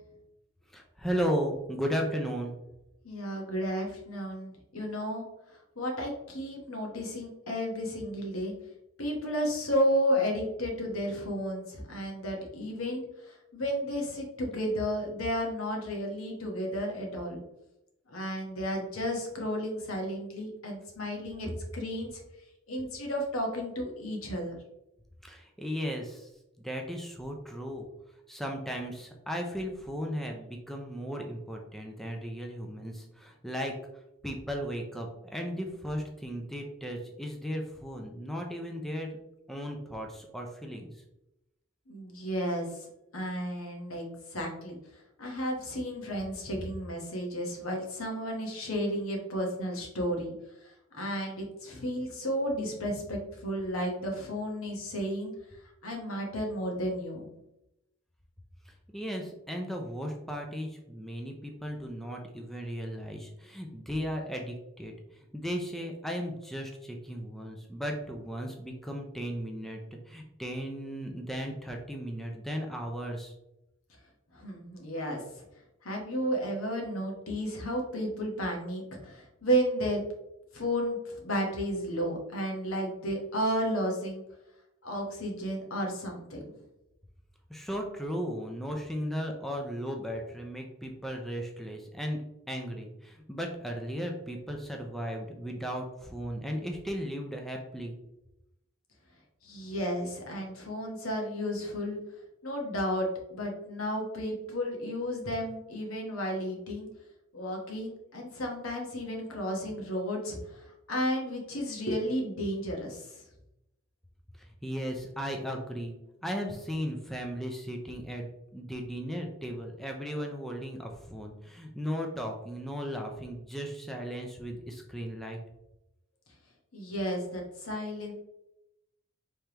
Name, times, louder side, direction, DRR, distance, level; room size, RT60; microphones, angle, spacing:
voice 1, 0.7-2.5 25.2-26.3 26.6-27.9 28.3-33.7 34.2-39.1 39.5-40.9 58.9-64.9 65.3-73.3 87.5-92.2 92.5-98.0 114.6-115.9 116.2-125.4, equal, ahead, 1 dB, 0.5 m, -36 dB
voice 2, 3.0-5.2 5.8-8.5 9.0-17.4 18.1-22.2 22.7-24.6 41.9-42.9 43.1-44.8 45.2-50.3 50.6-55.3 55.8-57.3 74.3-75.2 75.8-80.0 80.5-84.2 84.8-86.5 99.4-102.0 102.4-106.9 107.3-113.2 126.7-128.1, equal, 80° left, 1 dB, 1.2 m, -33 dB
5.0 x 3.3 x 2.9 m, 0.88 s
head